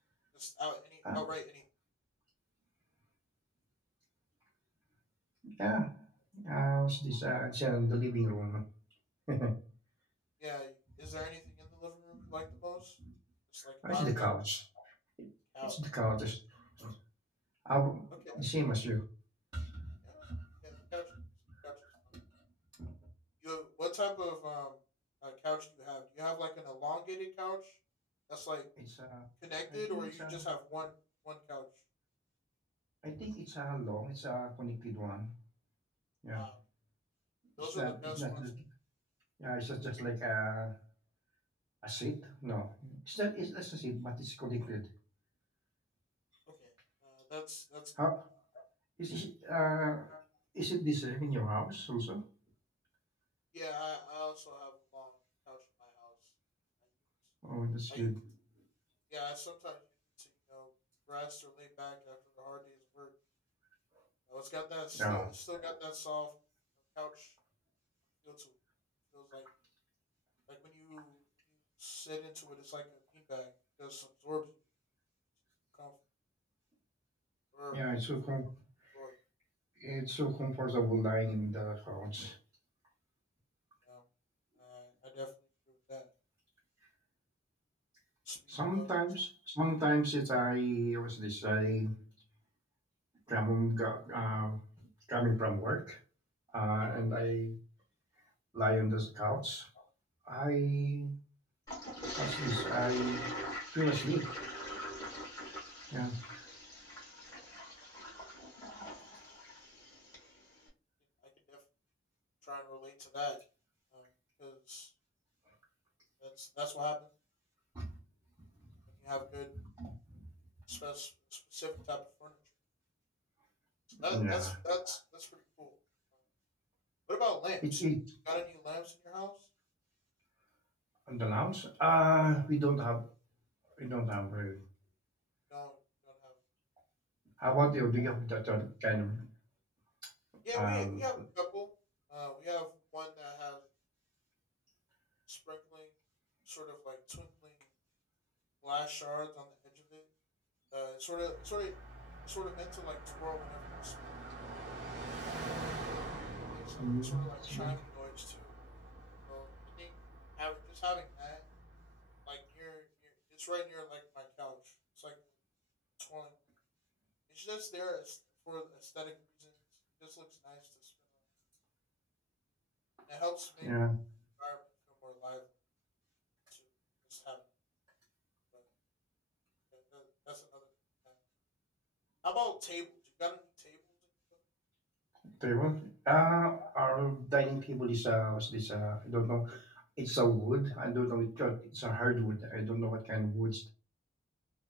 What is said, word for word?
Just out any Uh, outright any. yeah, uh, what's this? Uh, it's uh, the living room. Yeah. Is there anything in the living room you like the most? Just like It's about the it, like couch. It's the couch. couch. It's, uh, Okay. the same as you. Yeah. Yeah. The couch is nice. The couch is fun. You what type of um uh, couch do you have? Do you have like an elongated couch that's like It's uh, I connected, think or it's you just a. have one one couch? I think it's a long. It's a connected one. Yeah. Um, It's those are the not. It's best not. ones. Yeah. It's not just like a a seat. No. It's not. It's not a seat, but it's connected. Okay, uh, that's that's good. How is it? Uh, is it the same in your house also? Yeah, I, I also have a long couch in my house. I use. Oh, that's I use. good. Yeah, I sometimes use it to you know rest or lay back after a hard day's work. Oh, it's got that still. Yeah. It's still got that soft you know, couch feel to it. It feels like like when you when you sit into it, it's like a beanbag. It just absorbs you. It's just comfort or Yeah. It's so com- joy. It's so comfortable lying in the couch. You know, uh, I definitely agree with that. Speaking of, Sometimes, sometimes it's I was this I come go- uh, coming from work, uh, and I lie on the couch. I what's this? I feel asleep. Yeah, I could definitely try and relate to that because that's that's what happens when you have good spec- specific type of furniture. So that that's yeah. that's that's pretty cool. Um, what about It's lamps? it Got any lamps in your house? on the lounge. Uh we don't have. We don't have really. No, you don't have. How about you? Do you have that uh, kind Yeah, of we we have a um? couple. Uh, we have one that has sprinkling, sort of like twinkling glass shards on the edge of it. Uh, it's sort of it's sort of it's sort of meant to like twirl whenever you spin it. It makes a sort of like chiming noise too. So I think having just having that like near near it's right near like my couch. It's like twirling. It's just there as for aesthetic reasons. It just looks nice to spin on. And it helps make Yeah. the environment feel more lively to just having it. But yeah, that, that's another thing. we have. How about tables? You got any tables in your living Table. Uh, our dining table is uh, what's this? Uh, I don't know. It's a wood. I don't know. It, it's a hardwood. I don't know what kind of woods.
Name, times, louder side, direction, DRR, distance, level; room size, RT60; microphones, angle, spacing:
voice 1, 0.3-1.6 10.4-10.7 11.0-13.0 13.5-14.3 15.5-15.8 18.3-18.4 20.0-20.3 20.6-21.0 21.6-21.7 23.4-24.7 25.2-27.8 28.3-28.6 29.4-30.9 31.2-31.7 36.3-36.6 37.6-38.4 46.6-46.7 47.0-47.8 48.6-48.7 50.1-50.2 53.5-55.1 55.5-56.1 57.9-58.1 59.1-59.8 60.5-60.7 61.1-63.1 64.3-66.3 67.0-67.3 68.3-68.4 69.1-69.4 70.5-71.2 71.8-73.0 73.3-73.5 73.8-74.4 75.8-75.9 77.5-77.8 78.3-78.4 78.9-79.1 83.9-84.0 84.6-85.3 85.9-86.1 88.3-88.4 88.7-88.9 111.5-111.6 112.5-113.4 113.9-114.1 114.4-114.9 116.2-117.0 119.0-119.5 120.7-122.3 124.0-125.3 125.6-125.7 127.1-127.8 128.3-129.5 132.3-132.4 135.5-135.8 136.2-136.3 140.4-141.7 142.1-142.7 142.9-143.6 145.3-145.9 146.5-147.5 148.6-149.5 149.9-150.0 150.7-151.7 152.3-153.9 156.5-158.5 159.3-159.5 159.8-159.9 160.4-161.4 162.3-162.8 163.4-164.6 165.0-165.1 166.0-166.3 167.3-168.2 168.5-169.1 169.4-169.5 170.0-170.9 173.1-173.7 174.4-174.6 175.0-175.4 177.1-177.4 179.9-180.7 181.1-181.2 182.2-182.9 183.2-183.8 186.6-186.7, left 2 dB, 45° left, -1 dB, 0.4 m, -42 dB
voice 2, 5.4-6.0 6.3-8.6 9.3-9.5 13.8-14.6 15.2-15.3 15.7-16.4 16.8-16.9 17.6-18.1 18.3-19.0 19.5-19.7 20.2-20.4 22.8-22.9 29.0-29.2 29.9-30.3 33.0-35.3 36.2-36.4 37.6-38.5 39.4-40.7 41.8-44.8 48.0-48.3 49.0-50.1 50.5-52.2 57.4-58.1 65.0-65.3 77.7-78.4 79.8-82.3 88.5-91.9 93.3-94.6 95.1-96.0 96.5-97.5 98.5-99.7 100.2-101.1 102.2-103.2 103.7-104.5 105.9-106.5 117.8-117.9 119.8-119.9 124.1-124.5 127.8-127.9 131.1-133.0 133.8-134.6 137.4-139.2 140.5-140.9 156.8-157.7 173.6-173.9 185.4-189.7 190.0-193.7, right 1 dB, 25° right, -6 dB, 0.7 m, -33 dB
Toilet flush, 101.7-110.3, equal, 20° left, 1.0 m, -43 dB
Car passing by, 151.2-162.3, right 2 dB, 60° right, 0.8 m, -46 dB
2.6 x 2.3 x 2.2 m, 0.31 s
head